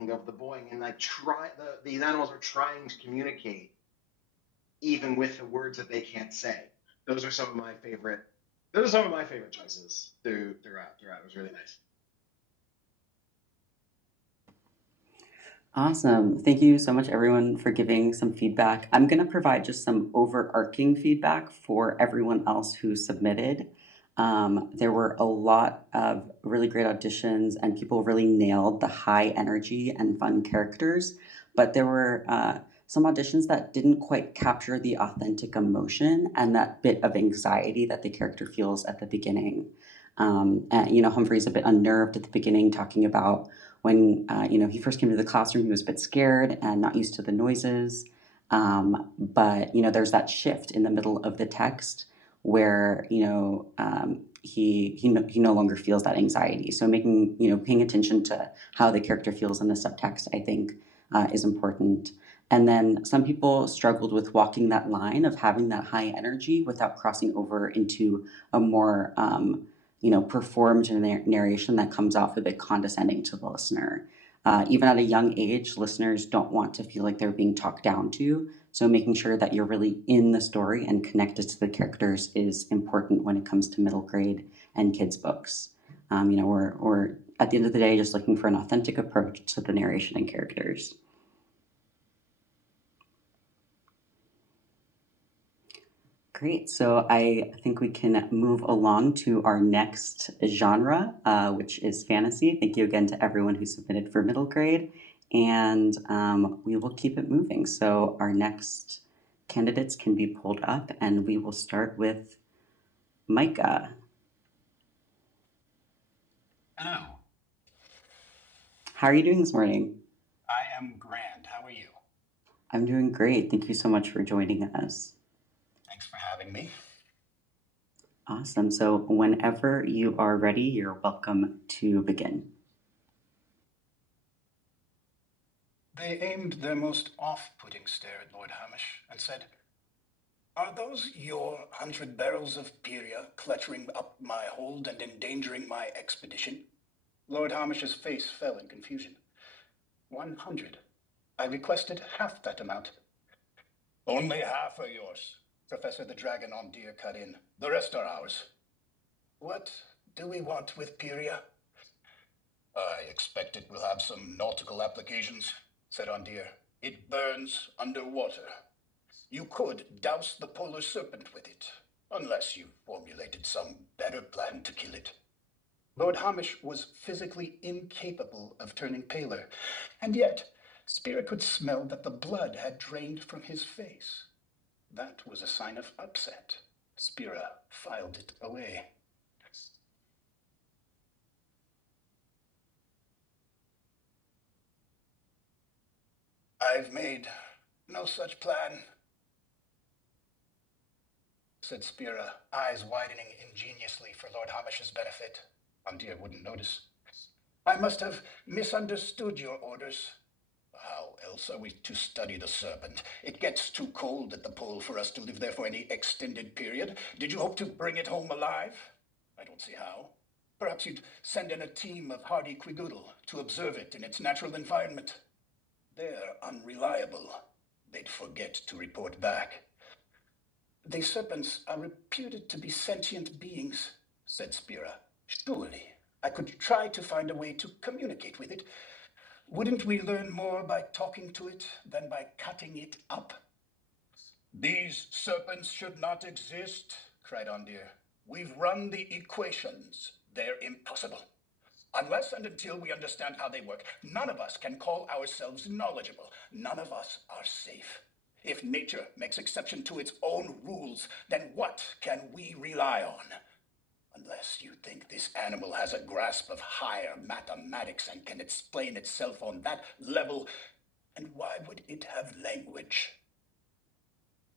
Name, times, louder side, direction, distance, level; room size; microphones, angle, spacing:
voice 1, 0.0-3.7 4.8-6.7 7.1-8.2 8.7-11.8, left 15 dB, 55° left, 0.4 m, -33 dB
voice 2, 15.4-21.4 21.7-23.6 24.2-32.6 32.9-48.0 48.5-51.9 52.4-54.2 54.4-60.7 61.1-69.6 70.0-74.0 74.4-78.4 78.7-84.4 84.7-85.7 86.1-90.9 96.3-109.0 109.5-112.1 113.3-114.0 118.9-119.9 122.7-125.1 128.3-132.4, right 1 dB, 20° right, 0.9 m, -25 dB
voice 3, 116.8-117.2 117.8-119.0 120.5-121.9 125.9-127.0 135.9-139.5 140.6-146.6 147.3-149.6 150.1-150.8 151.4-152.9 154.1-155.4 155.7-158.5 159.4-161.4 161.8-162.2 162.7-165.6 165.9-166.5 166.8-168.6 169.1-171.8 172.1-175.1 176.0-184.3 184.9-186.6 187.0-188.9 189.5-189.7 196.6-197.6 197.9-198.9 201.6-205.5 205.9-206.8 207.1-207.3 207.7-210.2 210.7-218.9 219.4-220.1 220.6-225.2 226.0-227.4 227.9-229.9 230.8-233.9 234.3-235.0 235.3-235.9 236.2-243.4 244.2-247.9 248.3-251.2 251.9-258.0 258.4-263.6 264.1-270.7 271.2-273.2, left 4 dB, 15° left, 1.1 m, -37 dB
13.0 x 5.1 x 2.8 m
supercardioid pair, 120°, 13 cm